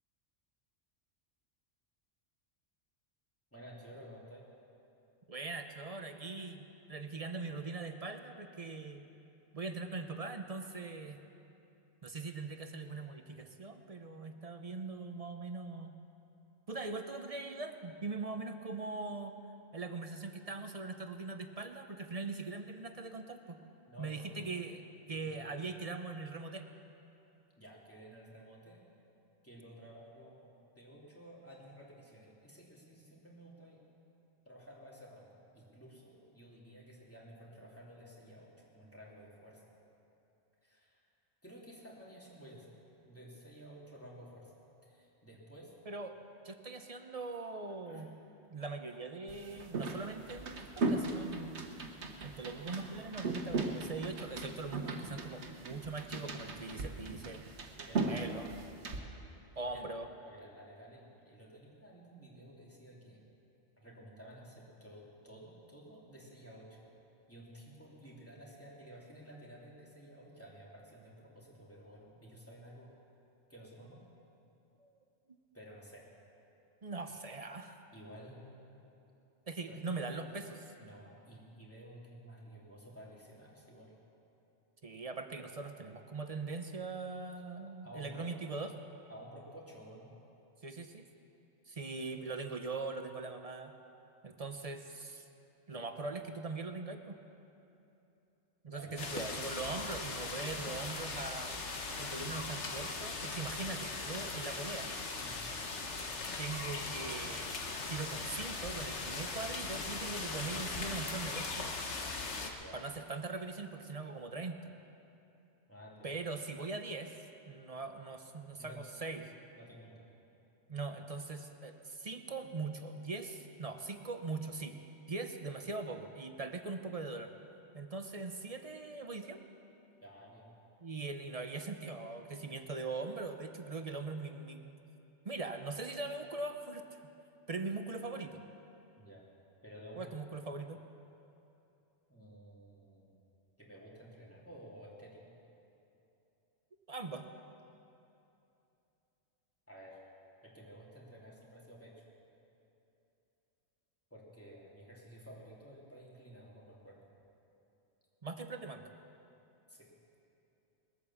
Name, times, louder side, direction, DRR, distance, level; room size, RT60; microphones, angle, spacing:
voice 1, 3.5-4.5 23.9-24.3 25.1-25.6 27.6-28.8 29.4-33.8 34.4-39.6 40.6-41.0 41.4-42.7 43.0-44.5 44.8-45.7 47.7-48.1 57.9-58.3 59.6-59.9 60.2-63.2 63.8-66.8 67.3-72.9 73.5-74.0 75.5-76.0 77.9-78.8 79.7-79.8 80.8-83.9 87.8-88.3 89.1-90.1 98.7-99.1 105.2-105.5 112.6-112.7 115.7-116.1 118.6-118.8 119.6-120.0 130.0-130.5 139.0-139.2 139.6-140.1 142.1-143.1 143.6-145.3 149.7-150.0 150.4-152.0 154.1-157.0 159.7-159.9, equal, 10° left, -5 dB, 2.8 m, -53 dB
voice 2, 5.3-6.6 6.9-9.0 9.5-11.2 12.0-15.9 16.7-19.3 19.7-23.6 24.0-24.8 25.1-26.6 45.9-46.2 46.4-48.1 48.5-51.5 52.2-57.4 58.0-58.5 59.6-60.1 74.8-74.9 76.8-77.8 79.5-80.7 84.8-88.8 90.6-91.1 91.7-93.7 94.2-95.3 95.7-97.2 98.6-101.5 102.0-104.9 106.4-107.6 107.9-111.7 112.7-114.7 116.0-117.2 117.5-119.3 120.7-124.8 125.1-127.3 127.7-129.4 130.8-134.7 135.2-136.8 137.5-138.4 140.0-140.8 146.9-147.2 158.2-158.9, right 3 dB, 40° right, 7 dB, 0.7 m, -41 dB
sound 1, 49.3-59.0, right 3 dB, 75° right, 1.4 m, -38 dB
sound 2, 99.0-112.5, left 3 dB, 85° left, 1.5 m, -39 dB
sound 3, 100.2-111.3, left 3 dB, 45° left, 1.1 m, -56 dB
20.5 x 8.5 x 7.2 m, 2.8 s
omnidirectional pair, 1.1 m